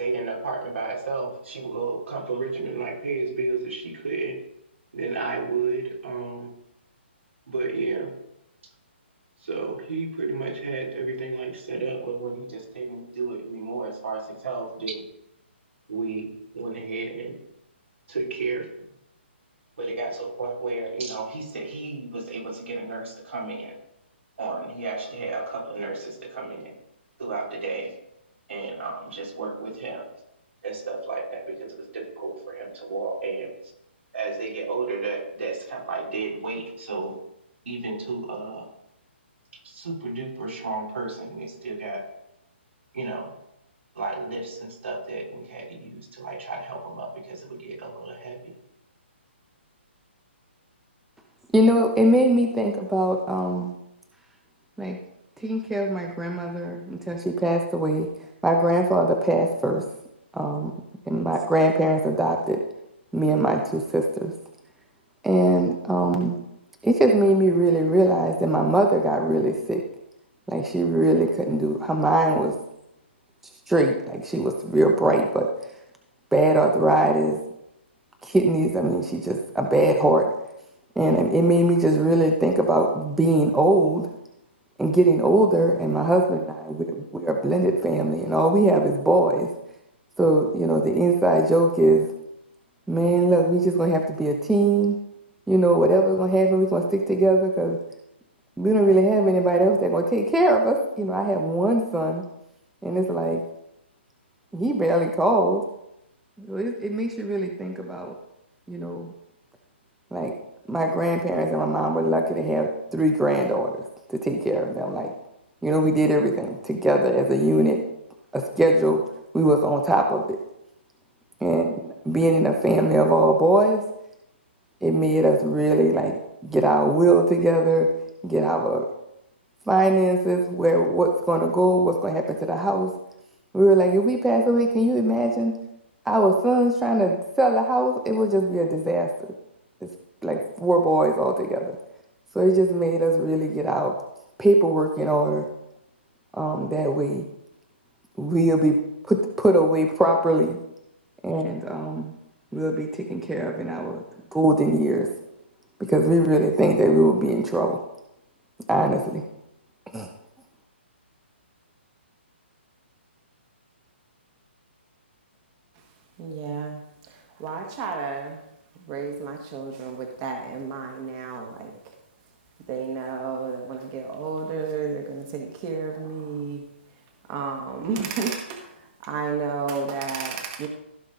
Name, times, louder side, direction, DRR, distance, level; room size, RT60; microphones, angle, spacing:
voice 1, 0.0-4.4 4.9-6.5 7.5-8.2 9.4-15.1 15.9-17.4 18.1-18.7 19.8-23.8 24.4-26.7 27.2-27.9 28.5-30.1 30.6-33.5 34.1-37.2 37.7-38.7 39.6-42.0 42.9-43.3 44.0-48.6, right 4 dB, 80° right, -2 dB, 3.4 m, -31 dB
voice 2, 51.5-53.7 54.8-55.0 55.4-58.1 58.4-59.8 60.4-60.7 61.1-62.6 63.1-64.3 65.2-66.4 66.8-69.8 70.5-72.6 73.7-75.5 76.3-77.4 78.2-80.3 81.0-84.1 84.8-89.5 90.2-92.1 92.9-95.0 95.5-97.8 98.6-102.3 102.8-103.4 104.5-105.6 106.5-108.1 108.7-109.1 110.1-110.3 110.7-113.8 114.1-115.1 115.6-117.8 118.3-119.0 119.3-120.4 121.4-123.8 124.8-127.9 128.2-128.9 129.7-132.9 133.5-135.6 136.0-139.1 139.8-139.9 140.2-141.8 142.3-143.9 144.4-145.4 146.3-147.3 148.2-148.8 149.1-150.6 151.2-152.1 152.5-154.0 154.3-155.1 155.8-157.8 158.7-159.2 159.9-160.1, right 1 dB, 5° right, 2 dB, 0.8 m, -21 dB
voice 3, 166.2-166.8 167.1-168.4 168.7-171.7 172.7-176.6 177.3-178.8 179.0-180.7, right 5 dB, 25° right, 3 dB, 1.5 m, -31 dB
15.5 x 5.4 x 3.9 m, 0.82 s
hypercardioid pair, 155°, 7 cm